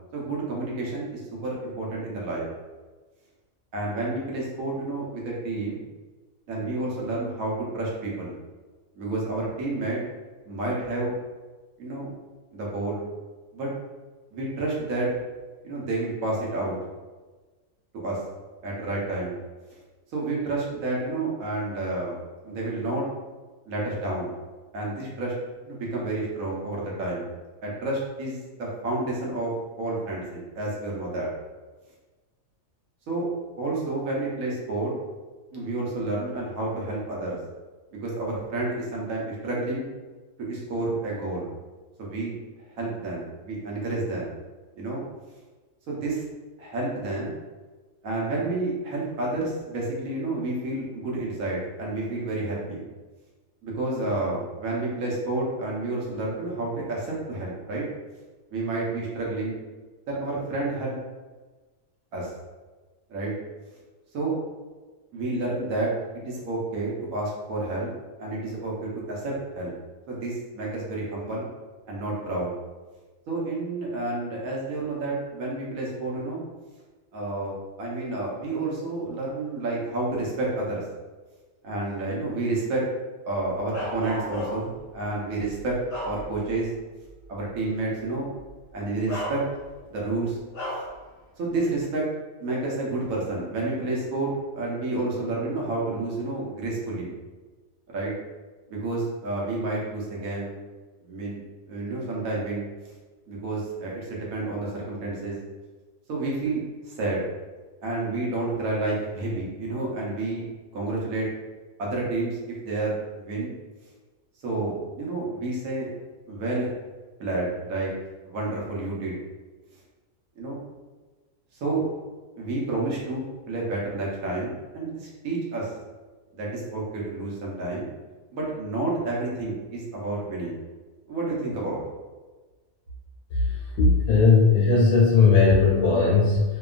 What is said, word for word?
So good communication is super important in the life. And when we play sport, you know, with a team, then we also learn how to trust people because our teammate might have, you know, the ball, but we trust that, you know, they will pass it out to us at the right time. So we trust that, you know, and uh, they will not let us down. And this trust will become very strong over the time. And trust is the foundation of all friendship, as we all know that. So also when we play sport, we also learn and how to help others because our friend is sometimes struggling to score a goal. So we help them, we encourage them, you know. So this help them, and when we help others, basically, you know, we feel good inside and we feel very happy because uh, when we play sport and we also learn to how to accept help, right? We might be struggling, then our friend help us, right? So we learn that it is okay to ask for help and it is okay to accept help. So this makes us very humble and not proud. So in and as we all know that when we play sport, you know, uh, I mean uh, we also learn like how to respect others, and uh, you know we respect uh, our opponents also, and we respect our coaches, our teammates, you know, and we respect the rules. So this respect makes us a good person. When we play sport, and we also learn, you know, how to lose, you know, gracefully, right? Because uh, we might lose a game, win, you know, sometimes win, because uh, it's depend on the circumstances. So we feel sad, and we don't cry like baby, you know, and we congratulate other teams if they are win. So you know, we say well played, like wonderful you did, you know. So we promise to play better next time, and this teach us that is okay to lose some time, but not everything is about winning. What do you think about? Uh, it has said some valuable points.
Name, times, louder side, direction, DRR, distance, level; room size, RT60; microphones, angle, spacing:
voice 1, 0.1-2.5 3.7-5.9 6.5-8.3 8.9-10.0 10.5-11.1 11.8-12.1 12.5-13.0 13.5-13.7 14.3-15.2 15.6-16.8 17.9-18.2 18.6-19.4 20.1-22.2 22.4-23.0 23.7-24.3 24.7-25.3 25.6-27.3 27.6-30.2 30.5-31.3 33.1-33.3 33.6-34.9 35.5-37.4 37.9-39.9 40.5-41.5 42.0-42.4 42.8-44.3 44.8-45.0 45.9-46.2 46.6-47.3 48.0-52.8 53.6-57.9 58.5-59.6 60.1-61.0 62.1-62.3 63.1-63.3 64.1-64.3 65.1-65.9 66.3-67.9 68.2-69.7 70.1-71.5 71.9-72.5 73.3-76.4 77.1-80.8 81.6-82.9 83.3-85.8 86.0-86.7 87.3-88.3 88.7-89.4 89.9-90.4 91.4-92.1 92.4-97.1 97.9-98.1 98.7-100.5 101.0-101.4 101.7-102.6 103.3-105.4 106.1-107.2 107.8-110.5 110.7-111.3 111.8-112.4 112.6-113.5 114.4-115.9 116.3-116.7 117.2-117.9 118.2-119.2 120.4-120.6 121.6-121.8 122.4-125.7 126.3-127.9 128.3-130.6 131.1-131.8, right 2 dB, 75° right, -4 dB, 1.1 m, -30 dB
Bark, 83.7-84.8 85.4-86.6 87.1-87.2 88.4-88.5 89.1-89.9 90.5-91.0, left 1 dB, 45° left, 0.9 m, -34 dB
voice 2, 133.8-136.4, left 4 dB, 75° left, -4 dB, 1.1 m, -18 dB
2.8 x 2.2 x 2.4 m, 1.3 s
omnidirectional pair, 1.5 m